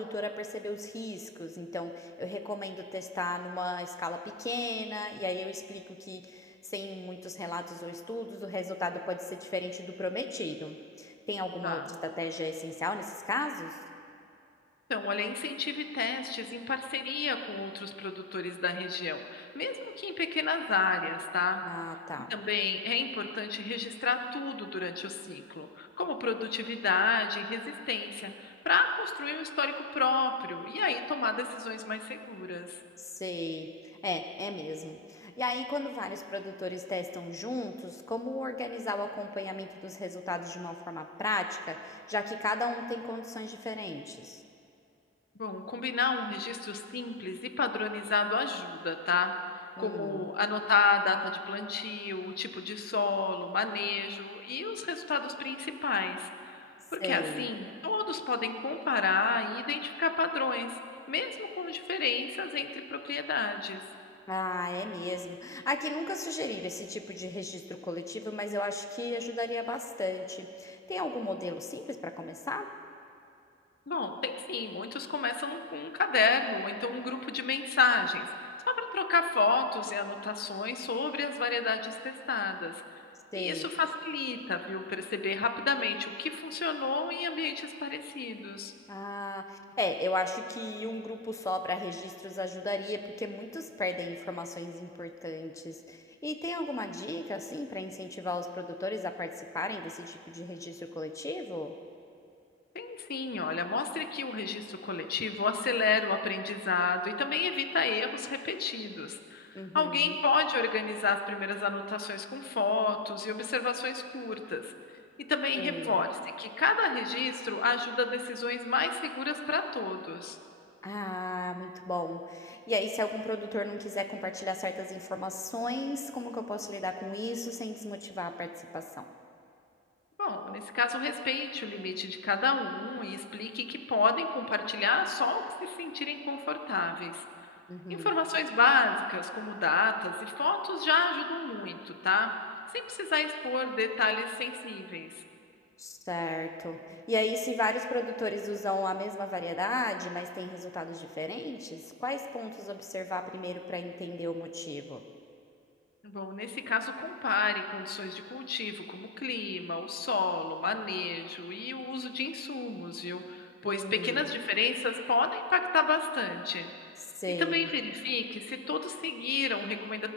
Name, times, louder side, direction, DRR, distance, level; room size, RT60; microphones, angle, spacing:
voice 1, 0.0-13.8 21.6-22.3 33.2-44.4 49.8-50.3 57.0-57.5 64.3-72.7 83.3-83.7 88.9-101.7 109.5-110.2 115.5-116.0 120.8-129.0 137.7-138.1 145.8-155.0 163.6-164.3 167.2-167.7, left 2 dB, 20° left, 7 dB, 0.8 m, -35 dB
voice 2, 14.9-21.6 22.3-32.8 45.4-49.3 49.8-56.3 56.9-60.7 61.1-63.8 73.9-82.7 83.3-88.7 102.7-109.5 109.7-114.7 115.3-116.1 116.4-120.4 130.2-137.2 137.9-142.3 142.7-145.1 156.0-166.7 167.4-170.1, left 5 dB, 55° left, 8 dB, 0.9 m, -30 dB
21.0 x 13.0 x 5.1 m, 2.6 s
head